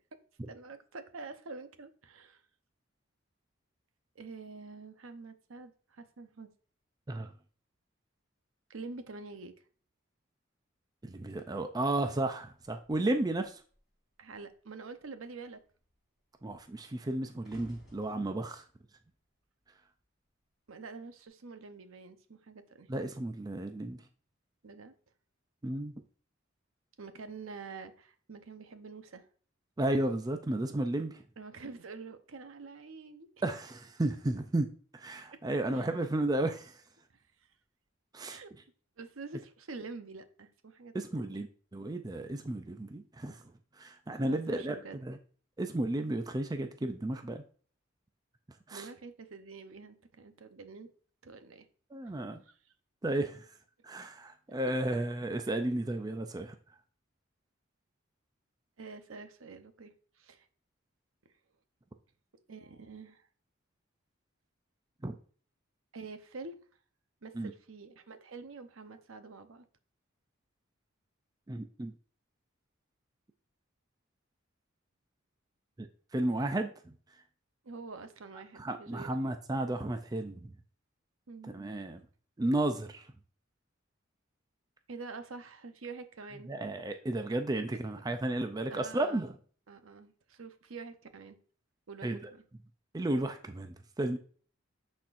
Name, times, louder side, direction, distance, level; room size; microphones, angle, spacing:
voice 1, 0.5-2.4 4.1-6.5 8.7-9.5 14.2-15.6 20.7-22.9 24.6-24.9 27.0-29.3 31.4-33.3 35.3-35.4 35.7-35.9 37.1-37.2 38.3-38.5 39.0-41.5 44.2-45.0 48.7-50.9 51.2-51.7 52.0-52.7 54.5-54.6 58.8-60.5 62.5-63.3 65.9-66.5 67.2-69.6 77.6-79.1 81.3-81.6 84.9-86.5 88.7-89.2 89.7-91.4 91.9-92.4, right 4 dB, 80° right, 0.8 m, -47 dB
voice 2, 11.0-13.6 16.4-18.6 22.9-24.0 25.6-25.9 29.8-31.2 33.4-34.7 34.9-36.8 38.1-38.4 40.9-43.4 43.8-44.8 45.0-45.2 45.6-47.4 48.7-48.9 51.9-52.4 53.0-53.5 53.8-56.5 65.0-65.1 67.3-67.5 71.5-71.9 75.8-75.9 76.1-76.9 78.6-80.5 81.5-82.0 82.4-83.1 86.5-89.4 92.0-92.2 92.9-94.2, right 1 dB, 20° right, 0.4 m, -33 dB
door closing into stairway, 11.2-13.9 14.2-14.6 14.9-20.3 21.0-21.3, equal, ahead, 3.7 m, -62 dB
11.5 x 4.3 x 2.5 m
head